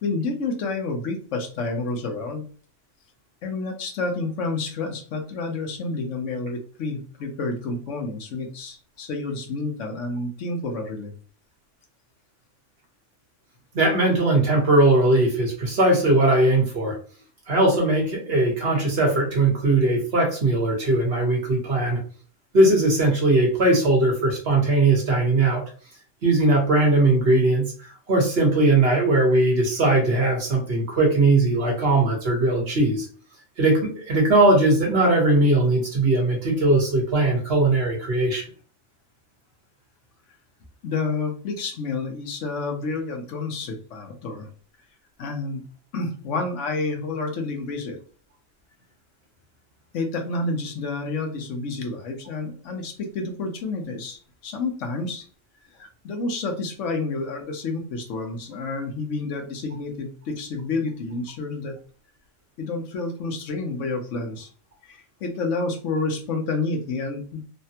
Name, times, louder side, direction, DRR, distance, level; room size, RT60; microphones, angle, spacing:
voice 1, 0.0-2.5 3.4-11.1 40.8-44.5 45.2-45.6 45.9-48.0 49.9-55.3 55.8-61.7 62.6-64.5 64.8-67.4, left 3 dB, 70° left, 3 dB, 1.1 m, -29 dB
voice 2, 13.7-17.0 17.5-22.0 22.5-25.6 26.2-33.1 33.6-38.5, right 2 dB, 55° right, 1 dB, 1.1 m, -19 dB
3.3 x 2.1 x 2.7 m, 0.41 s
omnidirectional pair, 1.4 m